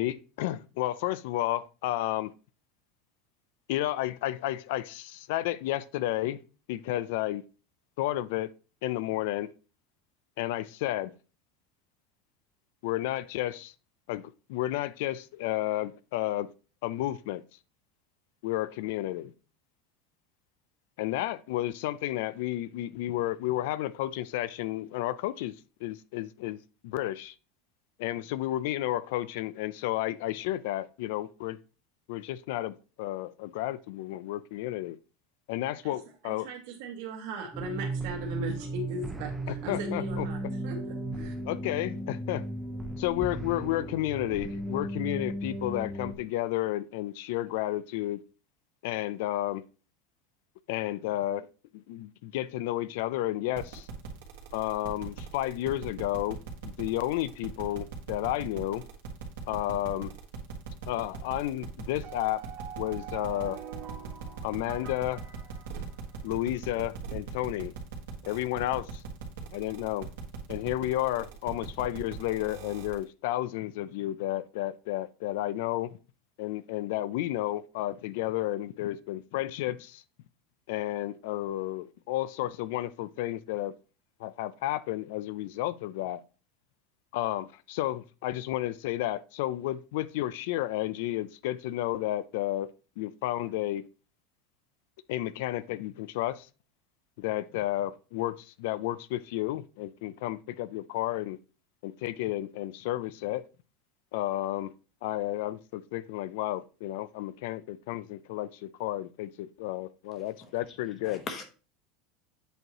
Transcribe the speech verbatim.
Well, first of all, um, you know, I, I, I, I said it yesterday because I thought of it in the morning, and I said, we're not just a, we're not just a, a, a movement, we're a community. And that was something that we, we, we were we were having a coaching session, and our coach is is is, is British. And so we were meeting our coach, and, and so I, I shared that, you know, we're we're just not a, a, a gratitude movement, we're a community. And that's what... I, I uh, tried to send you a heart, but I maxed out of emojis, but I'll send you a heart. Okay. So we're, we're, we're a community. We're a community of people that come together and, and share gratitude and, um, and uh, get to know each other. And yes, um, five years ago, the only people that I knew um, uh, on this app was uh, Amanda, Louisa, and Tony. Everyone else, I didn't know. And here we are, almost five years later, and there's thousands of you that that that that I know, and and that we know uh, together. And there's been friendships, and uh, all sorts of wonderful things that have have happened as a result of that. Um, so I just wanted to say that. So with, with your share, Angie, it's good to know that uh, you found a a mechanic that you can trust, that uh, works that works with you and can come pick up your car and, and take it and, and service it. Um, I, I'm still thinking like, wow, you know, a mechanic that comes and collects your car and takes it. Uh, wow, that's that's pretty good.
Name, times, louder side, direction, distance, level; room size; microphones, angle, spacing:
voice 1, 0.0-2.3 3.7-6.4 6.7-7.4 8.0-8.5 8.8-9.5 10.4-11.1 12.8-13.7 14.1-16.5 16.8-17.4 18.4-19.3 21.0-25.6 25.8-26.6 26.8-27.3 28.0-31.6 32.1-35.0 35.5-36.5 39.7-40.3 41.5-42.4 43.0-48.2 48.8-49.6 50.7-51.5 51.9-53.9 54.5-58.8 59.5-60.1 60.9-62.4 62.8-63.6 64.4-65.2 66.2-67.7 68.3-69.0 69.5-70.1 70.5-76.0 76.4-80.0 80.7-83.7 84.2-86.2 87.1-92.7 93.0-93.9 95.1-96.5 97.2-101.4 101.8-103.5 104.1-104.7 105.0-111.2, left 15 dB, 65° left, 0.3 m, -32 dB
voice 2, 35.8-41.4, right 2 dB, 60° right, 1.9 m, -39 dB
sound 1, 37.5-46.1, right 1 dB, 10° right, 0.6 m, -35 dB
sound 2, 53.6-73.0, right 7 dB, 85° right, 1.7 m, -41 dB
sound 3, 62.0-66.3, right 8 dB, 30° right, 1.5 m, -45 dB
voice 3, 110.1-110.8 111.0-111.4, left 4 dB, 25° left, 1.0 m, -42 dB
7.9 x 4.6 x 2.9 m
supercardioid pair, 175°, 0 cm